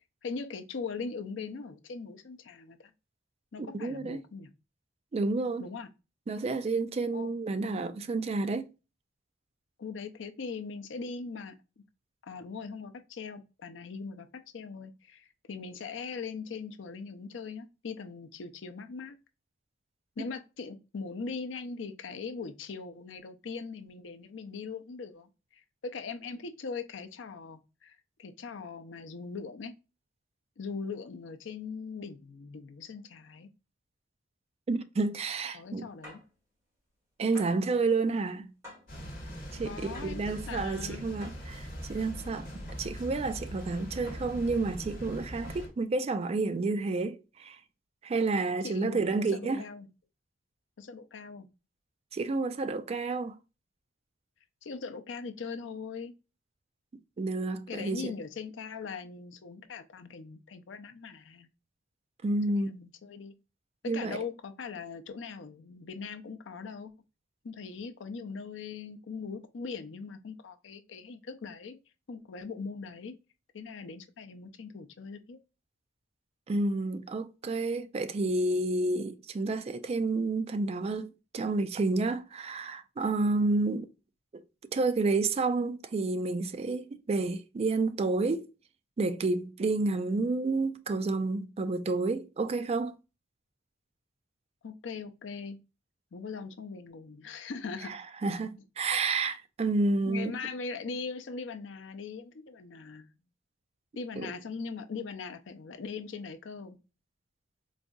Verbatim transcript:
Hình như cái chùa Linh Ứng đấy nó ở trên núi Sơn Trà mà ta. Nó có phải Đúng là rồi đấy. đấy không nhỉ? Đúng rồi. Đúng à? Nó sẽ ở trên trên Ồ, bán đảo Sơn Trà đấy. ừ, đấy thế thì mình sẽ đi mà à, đúng rồi, không có cáp treo, Bà Nà Hills mà có cáp treo thôi. Thì mình sẽ lên trên chùa Linh Ứng chơi nhá, đi tầm chiều chiều mát mát. Nếu mà chị muốn đi nhanh thì cái buổi chiều ngày đầu tiên thì mình đến để mình đi luôn cũng được. Với cả em em thích chơi cái trò cái trò mà dù lượn ấy, dù lượn ở trên đỉnh đỉnh núi Sơn Trà ấy, có cái trò đấy. Em dám chơi luôn hả? Chị Có em đang dám sợ là chị mà. không dám. Chị đang sợ. Chị không biết là chị có dám chơi không, nhưng mà chị cũng khá thích mấy cái trò mạo hiểm như thế. Hay là chúng ta Chị thử đăng có ký sợ độ nhé. cao không? Có sợ độ cao không? Chị không có sợ độ cao. Chị không sợ độ cao thì chơi thôi. Được, Cái vậy đấy thì chị. nhìn ở trên cao là nhìn xuống cả toàn cảnh thành phố Đà Nẵng mà. Cho nên là ừm, mình chơi đi. Với Như cả vậy. đâu có phải là chỗ nào ở Việt Nam cũng có đâu. Em thấy có nhiều nơi cũng núi cũng biển nhưng mà không có cái cái hình thức đấy, không có cái bộ môn đấy. Thế là đến chỗ này em muốn tranh thủ chơi cho biết. Ừm, ok, vậy thì chúng ta sẽ thêm phần đó vào trong lịch trình nhá. Ờm, Chơi cái đấy xong thì mình sẽ về đi ăn tối để kịp đi ngắm cầu rồng vào buổi tối, ok không? Ok ok. Muốn có dòng xong về ngủ. Ngày Ừm, mai mình lại đi, xong đi Bà Nà đi, em thích đi Bà Nà. Đi Bà Nà xong nhưng mà đi Bà Nà là phải ở lại đêm trên đấy cơ.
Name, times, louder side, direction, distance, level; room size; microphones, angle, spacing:
voice 1, 0.2-2.9 3.5-4.5 5.6-5.9 7.1-7.3 9.8-11.6 12.2-19.2 20.2-29.7 30.6-33.5 35.5-36.2 39.6-41.0 48.6-49.9 50.8-51.5 54.6-56.1 57.7-61.5 62.5-63.4 63.8-66.9 67.4-71.8 72.1-73.1 73.5-75.4 94.6-95.6 96.1-97.9 100.1-103.1 104.0-106.8, left 4 dB, 70° left, 0.5 m, -40 dB
voice 2, 3.6-4.2 5.1-5.7 6.3-8.7 34.7-35.9 37.2-38.5 39.5-42.5 42.8-47.6 48.0-49.6 52.1-53.4 57.2-58.1 62.2-62.7 63.9-64.2 76.5-83.9 84.7-88.5 89.0-92.9 97.9-100.3 104.2-104.3, right 3 dB, 30° right, 0.3 m, -30 dB
sound 1, 36.0-36.3 37.3-37.7 38.6-39.0 39.9-40.3 41.2-41.5 42.7-42.9 44.1-44.5 45.4-45.8, left 1 dB, 15° right, 1.8 m, -50 dB
Train under the bridge, 38.9-45.7, equal, 50° left, 1.7 m, -41 dB
4.0 x 2.6 x 2.3 m
head